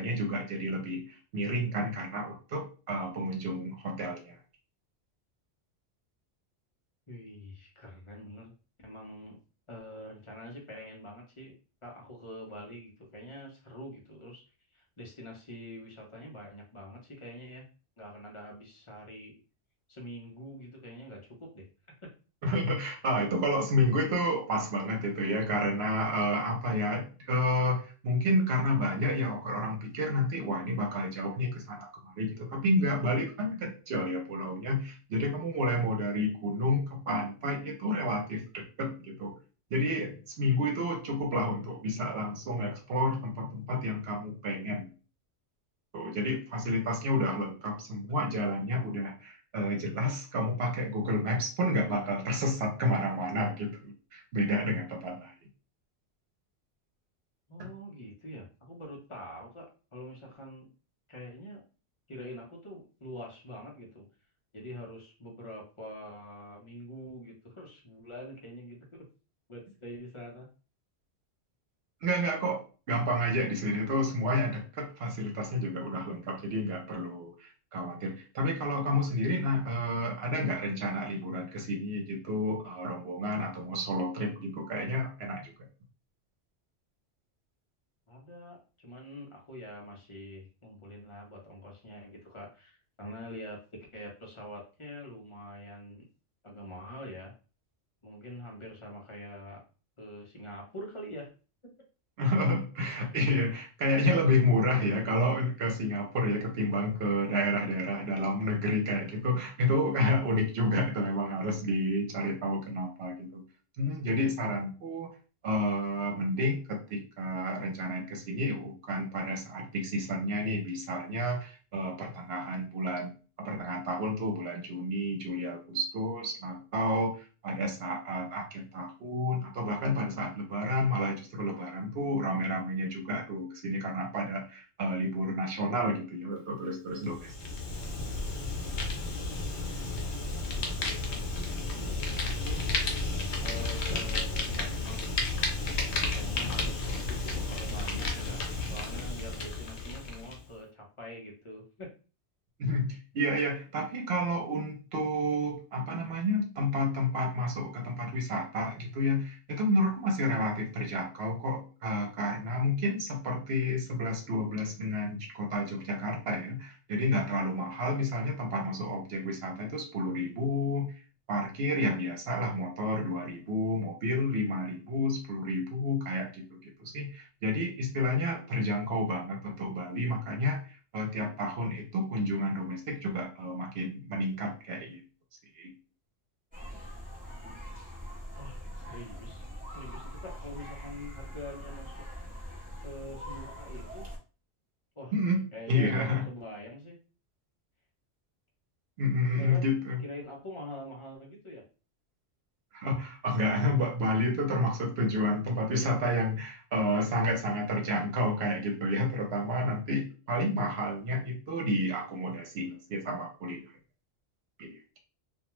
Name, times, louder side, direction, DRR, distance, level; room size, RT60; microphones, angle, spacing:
voice 1, 0.0-4.3 22.4-39.3 39.7-44.9 45.9-55.3 57.6-57.7 72.0-72.6 72.9-85.5 102.2-113.4 113.8-115.1 115.4-137.3 152.6-171.0 171.3-185.0 185.5-185.7 195.1-196.3 199.0-200.0 202.7-213.6 214.6-214.8, left 1 dB, 70° right, 2 dB, 1.0 m, -30 dB
voice 2, 7.1-8.5 8.8-9.4 9.7-11.5 11.8-14.4 14.7-17.6 18.0-19.3 19.9-22.0 57.5-59.7 59.9-60.7 61.1-61.6 62.1-64.1 64.5-69.0 69.5-70.5 88.1-96.0 96.4-97.3 98.0-99.6 100.0-101.3 141.3-142.6 143.4-145.3 146.1-148.4 148.6-151.9 188.4-189.4 189.7-192.0 192.8-194.1 195.0-195.1 195.5-197.0 199.3-199.7 200.0-201.6, left 1 dB, 30° left, -1 dB, 0.8 m, -45 dB
Fire, 137.1-150.4, left 3 dB, 80° left, 1.0 m, -32 dB
sound 1, 186.5-194.2, equal, 10° right, 0.8 m, -42 dB
2.4 x 2.3 x 3.0 m, 0.34 s
omnidirectional pair, 1.1 m